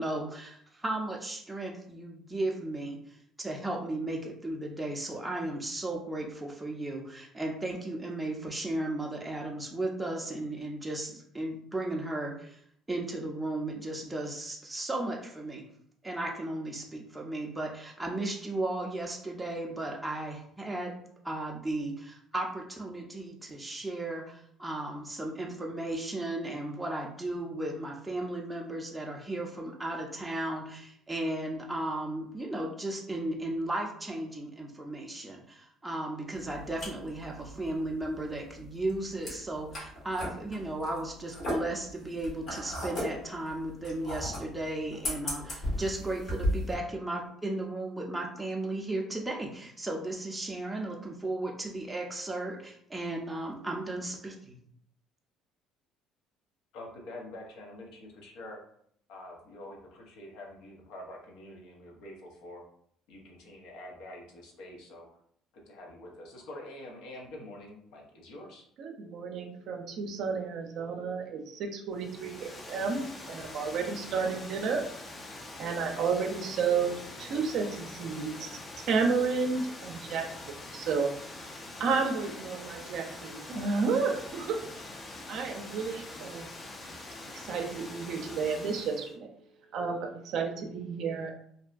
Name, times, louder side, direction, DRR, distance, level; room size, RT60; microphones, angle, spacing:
voice 1, 0.0-12.6 12.9-15.6 16.0-54.6, right 2 dB, 10° right, 0 dB, 0.5 m, -35 dB
sound 1, 36.3-46.7, equal, 60° left, 1.3 m, -36 dB
voice 2, 56.7-58.6 59.1-62.6 63.1-65.1 65.7-68.6, left 1 dB, 75° left, 0 dB, 0.7 m, -46 dB
voice 3, 68.8-74.8 75.6-76.9 77.2-78.5 78.9-81.1 81.8-84.6 85.3-86.5 87.3-89.3 89.7-91.3, right 5 dB, 65° right, 1 dB, 0.5 m, -31 dB
Water, 71.9-89.1, left 2 dB, 35° left, 0.5 m, -44 dB
2.6 x 2.1 x 2.4 m, 0.66 s
supercardioid pair, 75°, 0 cm